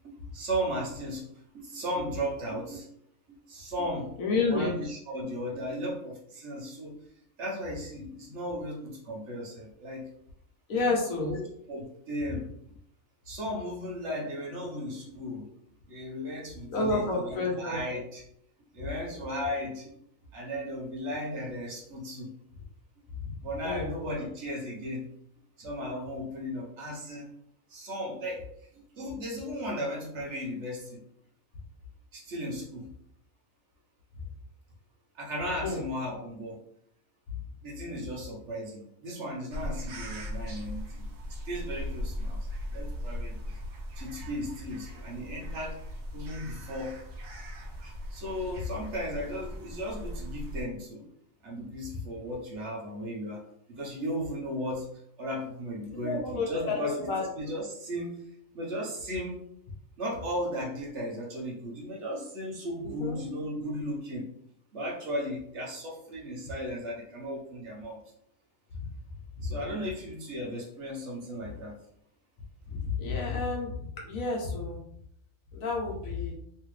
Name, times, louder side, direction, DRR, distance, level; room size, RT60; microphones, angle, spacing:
voice 1, 0.0-2.9 3.3-4.1 4.5-6.9 7.4-10.1 10.8-12.5 13.2-15.5 15.9-18.3 18.7-19.9 20.3-22.3 23.4-25.0 25.6-27.3 27.7-28.5 28.7-31.0 32.1-32.9 35.1-36.6 37.6-43.6 43.9-45.8 46.1-47.0 47.8-51.1 51.4-53.4 53.7-54.9 55.2-57.1 57.3-58.2 58.5-59.4 60.0-64.3 64.7-68.0 69.4-71.8 72.7-72.8, equal, 60° right, -3 dB, 1.2 m, -36 dB
voice 2, 4.2-4.7 10.7-11.3 16.7-17.8 23.2-23.3 23.6-23.9 35.6-35.8 56.0-57.2 62.8-63.2 69.4-69.5 72.7-74.8 75.5-76.3, left 3 dB, 80° left, -1 dB, 1.4 m, -30 dB
sound 1, 39.5-50.6, equal, 85° right, 1.2 m, -38 dB
3.3 x 2.9 x 3.1 m, 0.70 s
omnidirectional pair, 1.4 m